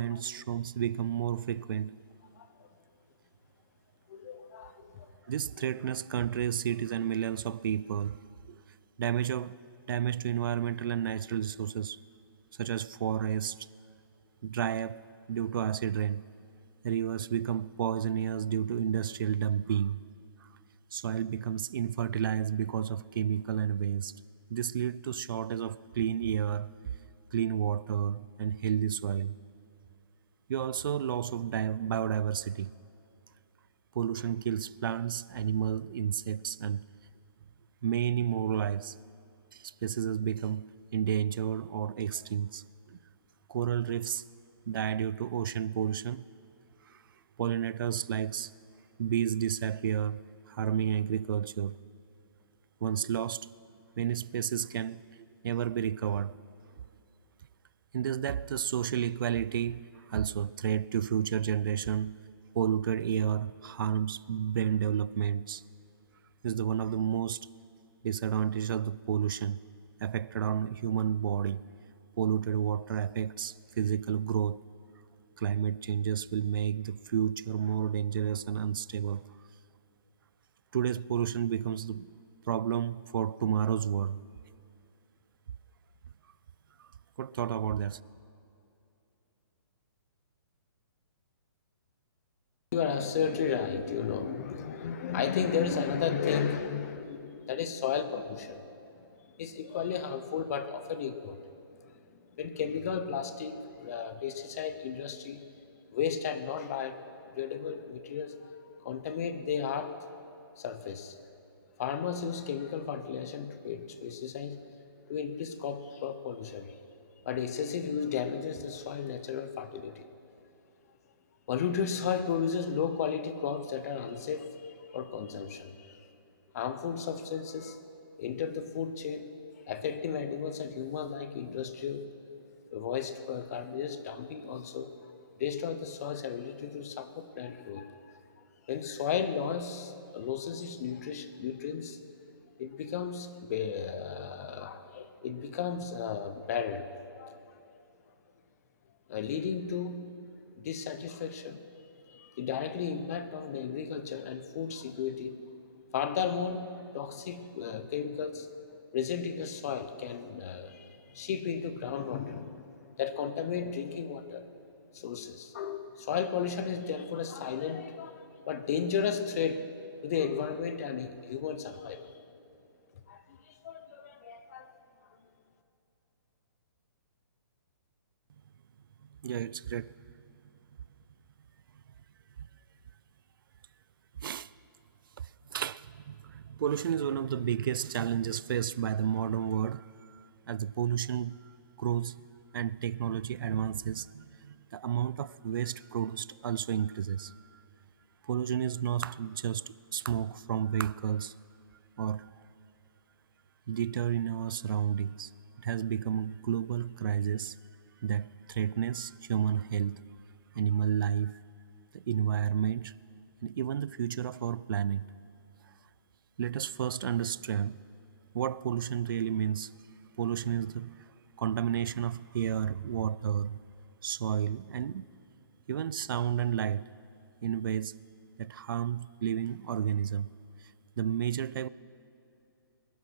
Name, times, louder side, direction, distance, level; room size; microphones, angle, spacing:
voice 1, 0.0-1.9 5.3-8.2 8.5-8.6 9.0-9.6 9.9-12.0 12.6-13.7 14.4-16.2 16.8-20.0 20.9-24.1 24.5-26.9 27.3-29.3 30.5-32.7 34.0-36.8 37.8-38.9 39.5-40.6 40.9-43.0 43.5-44.2 44.7-46.2 46.9-47.0 47.4-48.5 49.0-50.2 50.5-51.8 52.8-53.5 54.0-55.0 55.4-56.4 57.9-62.1 62.5-65.6 66.4-67.5 68.0-69.6 70.0-71.7 72.2-74.6 75.4-79.3 80.7-82.1 82.5-84.2 86.8-86.9 87.2-88.0 179.0-179.9 182.4-182.5 184.2-184.5 185.2-191.4 191.8-192.1 192.5-197.3 198.2-201.3 202.0-202.3 203.7-205.3 205.6-207.6 208.0-210.0 210.5-211.4 211.9-212.9 213.4-215.1 216.4-217.8 218.3-219.7 220.2-221.1 221.4-223.6 224.0-225.1 225.7-226.8 227.4-228.0 228.4-230.3 231.0-231.7, right 9 dB, 65° right, 0.4 m, -31 dB
voice 2, 2.4-2.7 4.1-5.1 5.6-5.7 92.7-98.7 98.9-99.1 99.4-101.4 101.9-102.0 102.3-105.4 105.9-107.0 107.3-108.5 108.8-109.9 110.6-111.2 111.8-114.6 115.1-116.7 117.3-120.0 121.5-124.6 124.9-126.0 126.5-127.8 128.2-129.3 129.7-132.1 132.7-134.9 135.4-137.9 138.7-142.0 142.6-147.4 149.1-150.1 150.6-151.6 152.1-155.4 155.9-156.7 156.9-158.5 158.9-162.7 163.0-164.5 164.9-169.6 170.0-172.1 173.1-174.7, left 7 dB, 40° left, 0.9 m, -34 dB
21.0 x 12.0 x 4.6 m
hypercardioid pair, 160°, 12 cm